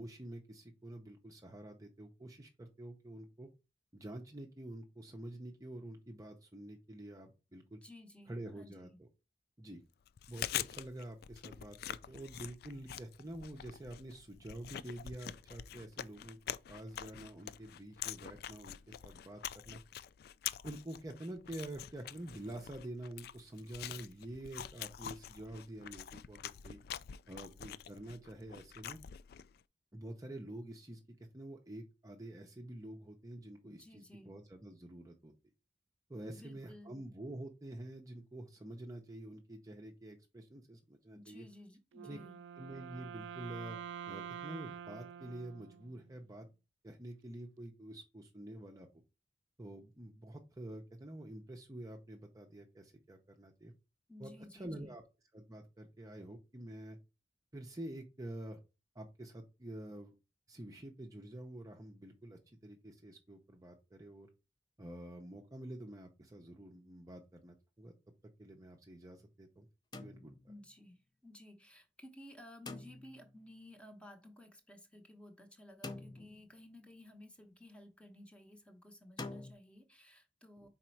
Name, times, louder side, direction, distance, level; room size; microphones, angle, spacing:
voice 1, 0.0-3.5 3.9-7.8 8.3-9.1 9.6-9.8 10.3-16.4 16.7-19.8 20.6-26.8 27.3-29.0 29.9-31.0 31.3-35.3 36.1-41.5 42.0-42.2 42.6-43.8 44.1-46.5 46.8-48.9 49.6-53.7 54.2-55.0 55.3-57.0 57.5-58.6 58.9-60.1 60.5-64.3 64.8-67.9 68.4-69.7 70.0-70.4 80.6-80.7, right 1 dB, 20° right, 0.7 m, -48 dB
voice 2, 7.8-9.0 33.6-34.3 36.2-37.0 41.1-42.4 54.1-54.9 70.5-80.7, left 1 dB, 5° left, 1.0 m, -55 dB
Chewing mastication, 10.1-29.6, left 10 dB, 55° left, 0.3 m, -45 dB
Wind instrument woodwind instrument, 41.9-46.2, right 8 dB, 85° right, 0.3 m, -47 dB
sound 1, 69.9-70.7 72.7-73.4 75.8-76.7 79.2-79.5, left 2 dB, 25° left, 0.7 m, -47 dB
5.1 x 4.2 x 4.5 m
head